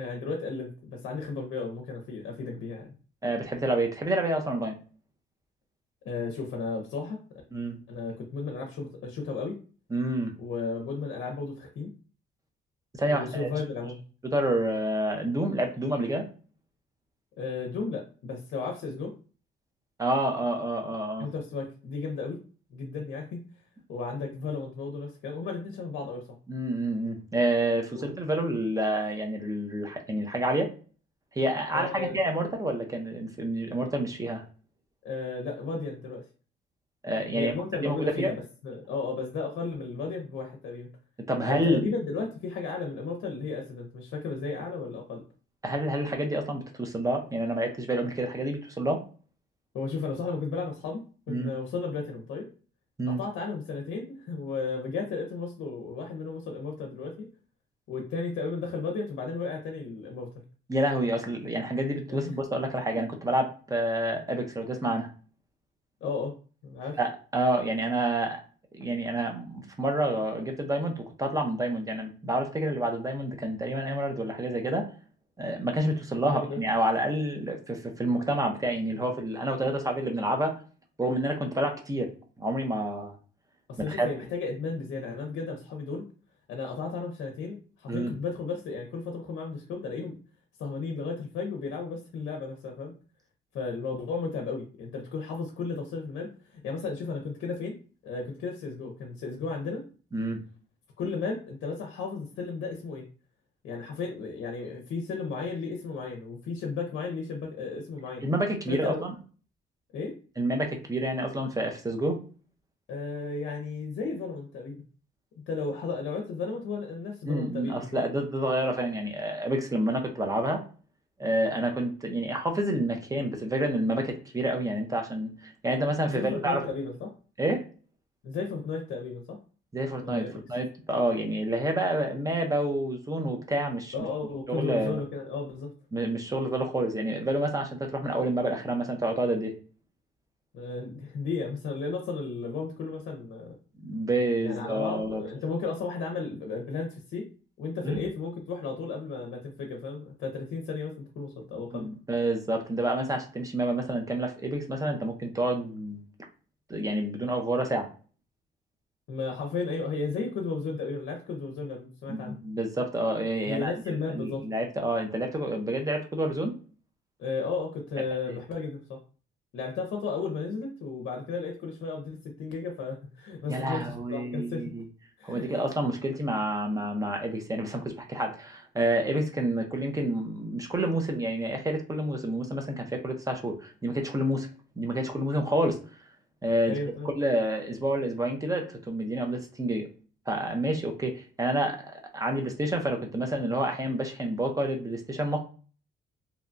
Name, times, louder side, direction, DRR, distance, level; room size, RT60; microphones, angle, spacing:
voice 1, 0.0-2.9 6.1-7.2 7.9-9.6 10.4-11.9 13.1-14.0 17.4-19.1 21.2-22.4 22.7-23.4 23.9-26.3 27.9-28.1 31.7-32.1 35.0-36.3 37.3-40.9 41.5-45.2 49.7-51.0 51.3-52.5 53.1-57.3 57.9-60.3 62.1-62.4 66.0-66.3 66.6-67.0 76.3-76.6 83.7-86.1 86.5-90.2 90.6-92.9 93.5-99.8 101.0-103.0 103.6-108.2 108.7-109.0 109.9-110.2 112.9-114.8 115.5-118.0 126.0-127.1 128.2-129.4 130.0-130.3 133.9-135.7 140.5-143.5 144.4-147.3 147.6-151.9 159.1-162.4 163.5-164.5 167.2-169.0 169.5-174.7 175.2-175.4 186.7-187.1, left 4 dB, 70° left, 2 dB, 0.6 m, -34 dB
voice 2, 3.2-4.8 7.5-7.8 9.9-10.3 12.9-13.5 14.2-16.3 20.0-21.3 26.5-30.7 31.4-34.4 37.0-37.5 37.8-38.4 41.3-41.9 45.6-49.0 51.3-51.5 53.0-53.2 60.7-65.1 67.0-68.4 68.7-74.9 75.4-80.5 81.0-82.1 82.4-83.2 83.9-84.1 87.9-88.1 100.1-100.4 108.2-109.1 110.4-112.2 117.3-120.6 121.2-126.7 127.4-127.6 129.7-133.9 134.5-135.0 135.9-139.5 143.8-145.2 147.8-148.0 151.7-156.0 156.7-157.9 162.1-166.5 168.3-168.4 173.5-174.9 175.2-184.5 184.8-185.8 186.4-186.8 187.1-189.9 190.3-191.8 192.1-195.4, right 1 dB, 15° right, 3 dB, 0.6 m, -28 dB
2.7 x 2.2 x 2.5 m, 0.38 s
cardioid pair, 90°, 20 cm